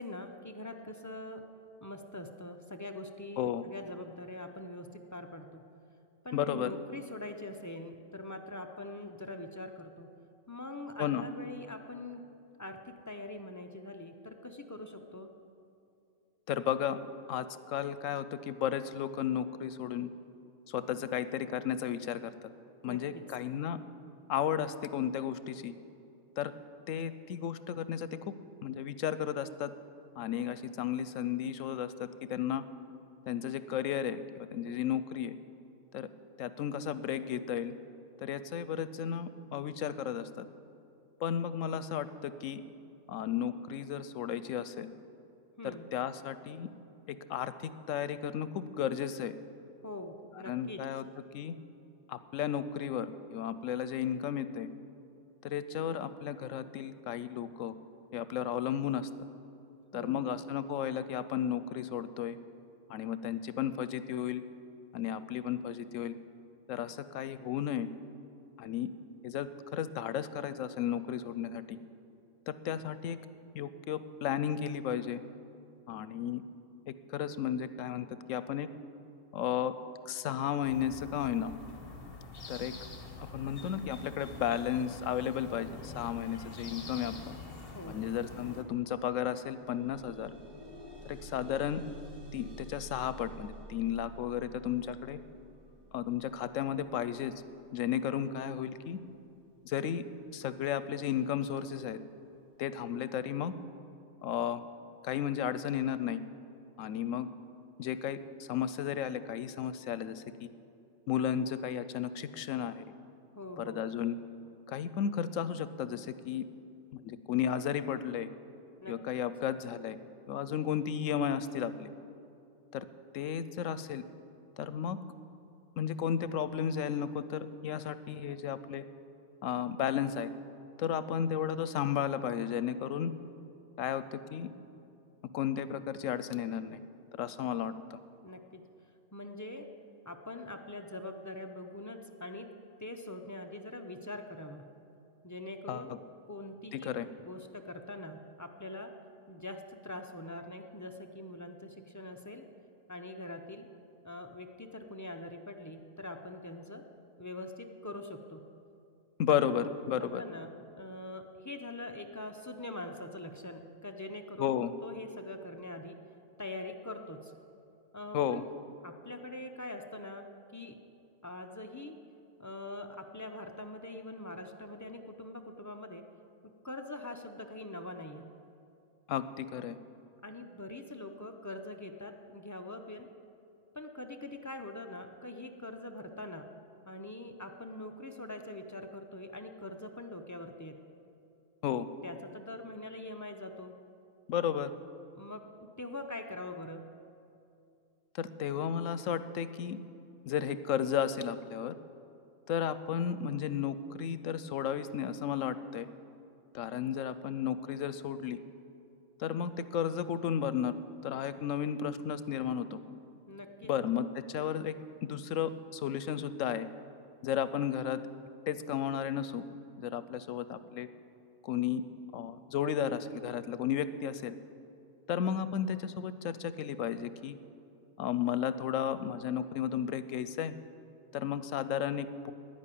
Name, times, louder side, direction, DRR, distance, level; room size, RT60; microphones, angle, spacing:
voice 1, 0.0-1.4 1.8-5.7 6.2-10.1 10.5-12.2 12.6-15.3 22.8-23.3 45.6-45.9 49.8-50.8 59.9-60.3 87.7-88.0 113.3-113.9 118.8-118.9 138.2-138.7 139.1-139.7 140.0-142.5 142.8-144.7 145.2-146.0 146.3-146.9 147.3-148.9 149.3-152.5 152.9-153.7 154.0-156.8 157.2-158.4 159.9-164.5 164.8-166.0 166.4-167.3 167.9-168.5 168.8-170.3 170.5-170.8 171.2-172.0 172.4-176.0 176.4-178.3 180.2-183.1 183.7-186.5 186.9-190.8 192.0-193.7 195.1-195.4 195.8-196.9 213.3-213.7, left 2 dB, 25° left, 4 dB, 0.4 m, -43 dB
voice 2, 6.3-6.7 11.0-11.2 16.5-17.0 17.3-20.1 20.7-22.5 22.8-23.8 24.3-25.7 26.4-26.5 26.9-28.1 28.6-29.7 30.2-32.6 33.3-34.2 34.5-35.3 35.9-36.1 36.4-37.8 38.2-40.4 41.2-42.6 43.1-44.9 45.6-46.7 47.1-49.3 50.5-51.0 51.3-51.5 52.1-54.7 55.4-57.7 58.1-59.1 59.9-62.4 62.9-64.4 64.9-66.2 66.7-67.9 68.6-68.9 69.2-71.8 72.5-73.2 73.5-75.2 75.9-76.4 76.9-78.7 79.3-79.7 80.1-81.5 82.5-82.7 83.3-87.3 87.9-90.3 91.0-91.8 92.3-95.2 95.9-97.3 97.7-99.0 99.6-100.0 100.3-102.0 102.6-103.5 104.2-104.6 105.0-106.2 106.8-107.3 107.8-110.5 111.1-112.9 113.6-114.2 114.7-116.4 116.9-118.3 118.9-120.0 120.3-121.9 122.7-122.8 123.1-124.0 124.6-125.0 125.8-128.8 129.4-130.3 130.8-133.1 133.8-134.5 135.3-136.8 137.2-138.0 145.7-145.9 146.7-147.1 159.2-160.2 164.4-164.7 168.1-168.4 179.1-179.8 191.6-191.9 194.3-194.7 198.1-199.8 200.3-201.7 202.5-205.9 206.5-208.4 209.2-210.7 211.0-212.8 213.6-214.7 215.0-216.7 217.2-218.0 218.5-219.4 219.8-220.9 221.4-221.8 222.1-224.4 225.1-227.4 228.0-230.5 231.1-232.3, left 9 dB, 85° left, 14 dB, 1.0 m, -33 dB
sound 1, 80.6-88.6, left 3 dB, 50° left, 1.4 m, -46 dB
sound 2, 89.3-100.1 100.9-101.0 101.5-101.6, right 1 dB, 20° right, 1.5 m, -51 dB
10.5 x 10.0 x 8.4 m, 2.5 s
omnidirectional pair, 1.3 m